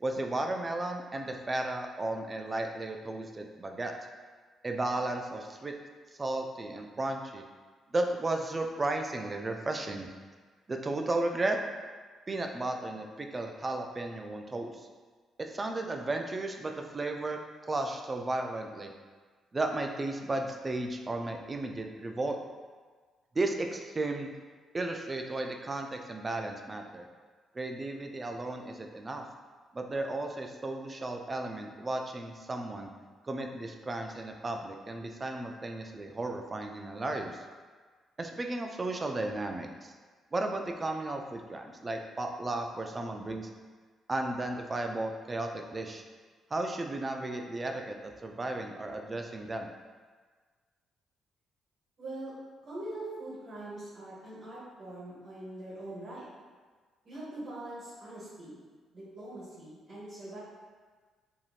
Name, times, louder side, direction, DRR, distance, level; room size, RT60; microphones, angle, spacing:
voice 1, 0.0-3.9 4.6-5.7 6.2-7.4 7.9-10.1 10.7-11.6 12.3-14.9 15.4-18.9 19.5-22.4 23.4-24.3 24.7-27.1 27.5-29.2 29.7-32.9 33.2-37.3 38.2-39.9 40.3-43.5 44.1-46.0 46.5-49.7, right 2 dB, 25° right, 3 dB, 0.3 m, -34 dB
voice 2, 52.0-52.3 52.6-56.3 57.0-58.6 58.9-60.4, right 1 dB, 55° right, -10 dB, 1.1 m, -42 dB
3.0 x 2.7 x 2.4 m, 1.5 s
cardioid pair, 90°, 0 cm